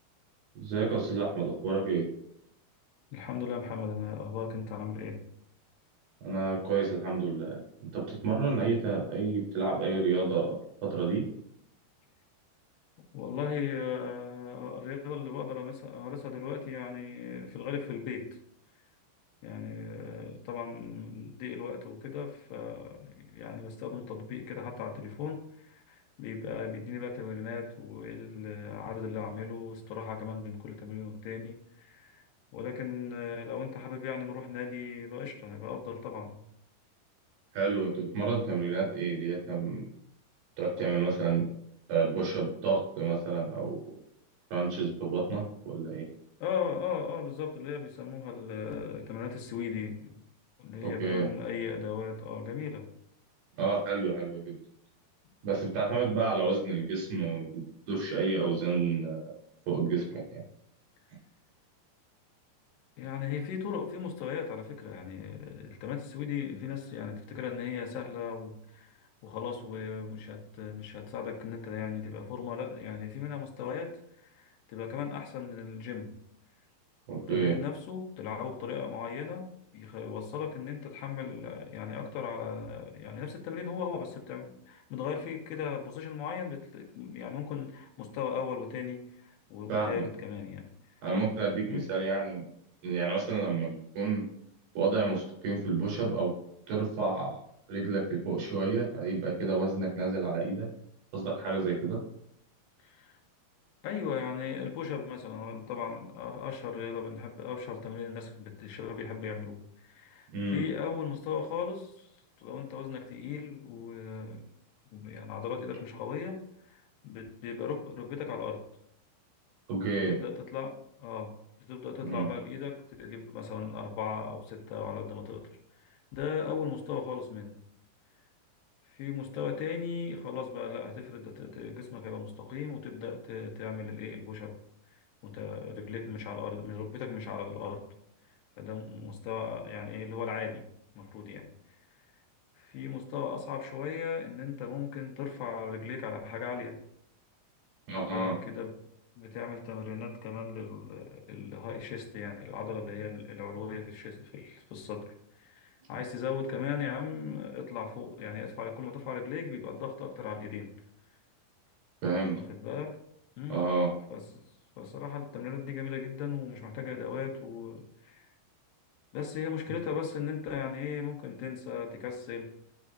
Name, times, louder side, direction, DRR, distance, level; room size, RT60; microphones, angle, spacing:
voice 1, 0.6-2.0 6.2-10.5 10.8-11.2 37.5-39.8 40.6-41.4 41.9-43.8 44.5-46.0 50.8-51.3 53.6-54.5 55.4-57.5 57.9-59.3 59.7-60.4 77.1-77.5 89.7-90.0 91.0-92.4 92.8-94.2 94.7-96.3 96.7-97.4 97.7-100.7 101.1-102.0 110.3-110.6 119.7-120.1 122.0-122.3 147.9-148.3 162.0-162.3 163.5-163.9, right 4 dB, 65° right, -3 dB, 5.0 m, -30 dB
voice 2, 3.1-5.2 13.1-18.4 19.4-32.2 32.5-36.5 46.4-50.2 50.6-52.9 63.0-76.2 77.3-90.7 91.7-91.9 102.8-103.2 103.8-112.1 112.4-114.4 114.9-118.6 120.0-125.5 125.8-127.6 128.9-134.6 135.2-137.9 138.6-140.7 141.0-141.5 142.6-146.8 148.0-148.8 149.2-155.1 155.4-160.7 162.4-163.0 163.4-163.6 164.1-164.2 164.8-168.3 169.1-172.5, left 7 dB, 85° left, 2 dB, 3.2 m, -37 dB
9.4 x 6.8 x 2.5 m, 0.72 s
omnidirectional pair, 4.8 m